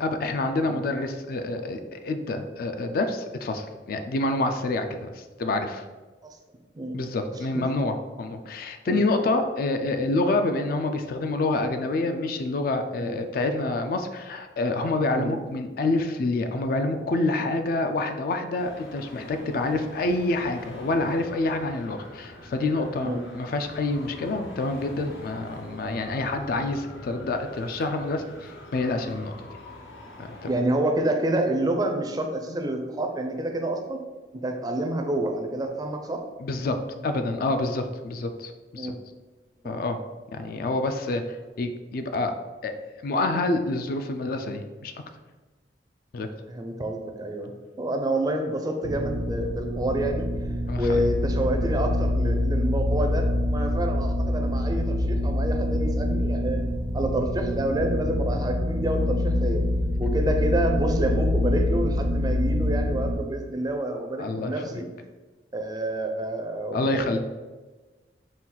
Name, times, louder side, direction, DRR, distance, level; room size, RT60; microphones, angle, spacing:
voice 1, 0.0-5.8 6.9-29.5 30.2-30.3 36.4-36.8 37.0-38.9 39.6-40.0 40.3-42.3 42.6-42.7 43.0-44.9 46.1-46.3 50.7-51.1 64.2-64.5 66.7-67.2, left 2 dB, 55° left, 7 dB, 0.3 m, -27 dB
voice 2, 7.3-7.6 8.9-9.0 13.0-13.2 15.1-15.4 23.0-23.2 30.5-34.0 34.4-36.2 38.8-39.0 46.5-50.3 50.7-59.6 60.0-64.8 65.5-67.2, right 1 dB, 20° right, 4 dB, 0.4 m, -28 dB
Traffic noise roadway noise, 18.6-30.6, left 1 dB, 75° left, 0.7 m, -44 dB
sound 1, 48.8-63.1, left 1 dB, 75° right, 0.6 m, -25 dB
4.2 x 2.3 x 3.8 m, 1.2 s
head